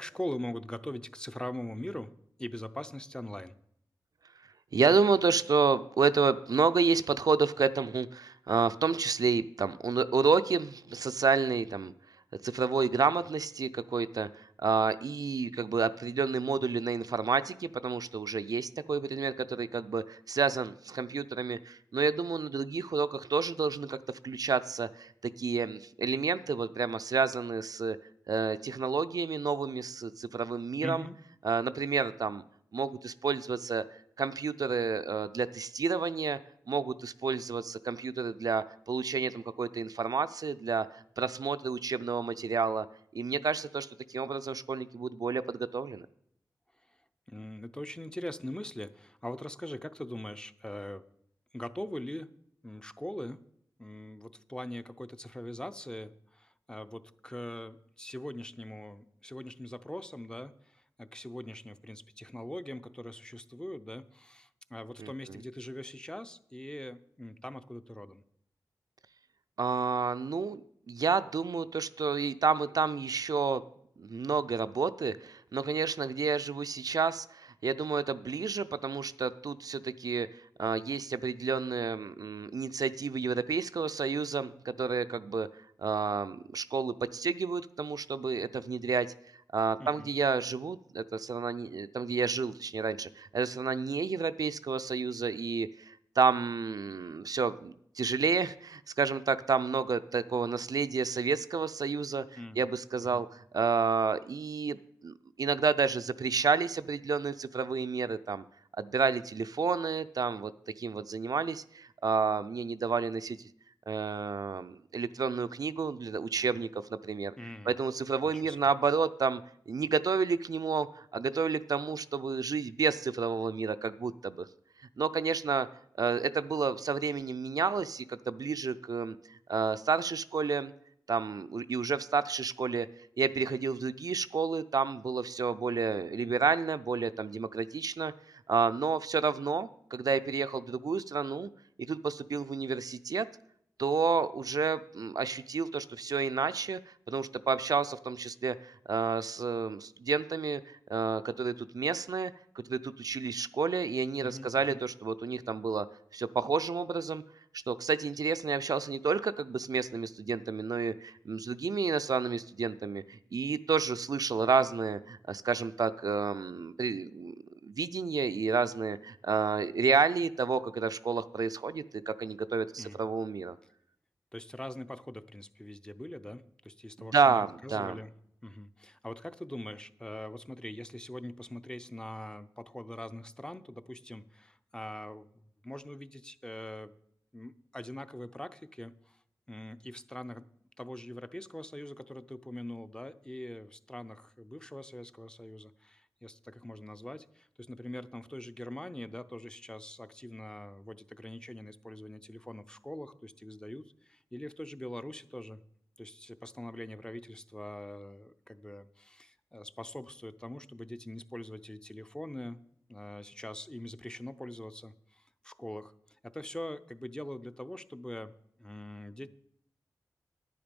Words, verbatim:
Школы могут готовить к цифровому миру и безопасности онлайн. Я думаю, то, что у этого много есть подходов к этому, а, в том числе и там уно- уроки социальной, там, цифровой грамотности какой-то, а, и как бы определенные модули на информатике, потому что уже есть такой предмет, который как бы связан с компьютерами. Но я думаю, на других уроках тоже должны как-то включаться такие элементы, вот прямо связанные с э, технологиями новыми, с цифровым миром. Мгм. А, Например, там могут использоваться компьютеры э, для тестирования, могут использоваться компьютеры для получения там какой-то информации, для просмотра учебного материала. И мне кажется, то, что таким образом школьники будут более подготовлены. М, Это очень интересные мысли. А вот расскажи, как ты думаешь, э, готовы ли м, школы м, вот в плане какой-то цифровизации э, вот к сегодняшнему, сегодняшним запросам, да, э, к сегодняшним, в принципе, технологиям, которые существуют, да, а вот в том месте, Мгм. где ты живешь сейчас, и м, там, откуда ты родом? А, ну, я думаю, то, что и там, и там еще много работы. Но, конечно, где я живу сейчас, я думаю, это ближе, потому что тут все-таки есть определенные м, инициативы Европейского Союза, которые как бы а, школы подстегивают к тому, чтобы это внедрять. А, Там, где Мгм. я живу, это страна, не- э, там, где я жил, точнее, раньше, это страна не Европейского Союза, и там все тяжелее. Скажем так, там много такого наследия Советского Союза, я Мгм. бы Мгм. сказал. А, и м, иногда даже запрещались определенные цифровые меры, там отбирали телефоны, там вот таким вот занимались. А, мне не давали носить эм, электронную книгу для учебников, например. М, Поэтому цифровой Ничего мир, себе. наоборот, там не готовили к нему, а готовили к тому, чтобы жить без цифрового мира, как будто бы. Но, конечно, Э, это было со временем менялось, и как-то ближе к, м, э, старшей школе, там, у и уже в старшей школе я переходил в другие школы, там было все более либерально, более там демократично. А, но все равно, когда я переехал в другую страну и тут поступил в университет, то уже, м, ощутил то, что все иначе, потому что пообщался в том числе, а, с, м, студентами, э, которые тут местные, которые тут учились в школе, и они Мгм. рассказали Мгм. то, что вот у них там было все похожим образом. Что, кстати, интересно, я общался не только как бы с местными студентами, но и м, с другими иностранными студентами, и тоже слышал разные, э, скажем так, эм, при- м, видения и разные а, реалии того, как это в школах происходит и как они готовят к М. цифровому миру. То есть разные подходы, в принципе, везде были, да? То есть из того, что они Да, да. рассказывали. Мгм. А вот как ты думаешь, э, вот смотри, если сегодня посмотреть на подходы разных стран, то, допустим, а, можно увидеть э, м, одинаковые практики м, и в странах того же Европейского Союза, который ты упомянул, да, и в странах бывшего Советского Союза, если так их можно назвать. То есть, например, там в той же Германии, да, тоже сейчас активно вводят ограничения на использование телефонов в школах, то есть их сдают. Или в той же Беларуси тоже. То есть постановление правительства э, как бы э, способствует тому, чтобы дети не использовали те- телефоны. Э, Сейчас ими запрещено пользоваться в школах. Это все как бы делают для того, чтобы м, де-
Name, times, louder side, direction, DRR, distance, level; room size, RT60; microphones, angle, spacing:
voice 1, 0.0-2.1 2.4-3.5 30.8-31.2 46.9-47.0 47.3-51.0 51.5-52.3 52.6-53.4 53.8-68.2 89.8-90.1 102.4-102.7 103.1-103.2 117.4-117.8 118.2-118.6 154.2-154.8 172.8-173.0 174.3-178.1 178.4-186.9 187.3-189.2 189.5-190.5 190.8-205.6 206.0-212.6 212.9-215.9 216.2-218.3 218.6-219.3, left 1 dB, 10° left, 11 dB, 0.6 m, -42 dB
voice 2, 4.7-11.9 12.4-28.0 28.3-31.1 31.4-32.4 32.7-36.4 36.7-42.9 43.1-46.0 65.0-65.1 69.6-73.6 74.0-85.5 85.8-89.1 89.5-108.4 108.8-110.5 110.8-113.5 113.9-117.3 117.7-119.4 119.7-124.5 125.0-125.7 126.0-130.7 131.1-132.9 133.2-138.1 138.5-141.5 141.8-143.3 143.8-155.9 156.1-157.2 157.7-167.3 167.6-173.6 177.0-178.0, right 5 dB, 60° right, 12 dB, 0.4 m, -30 dB
10.0 x 9.6 x 5.2 m, 0.69 s
wide cardioid pair, 90°, 7 cm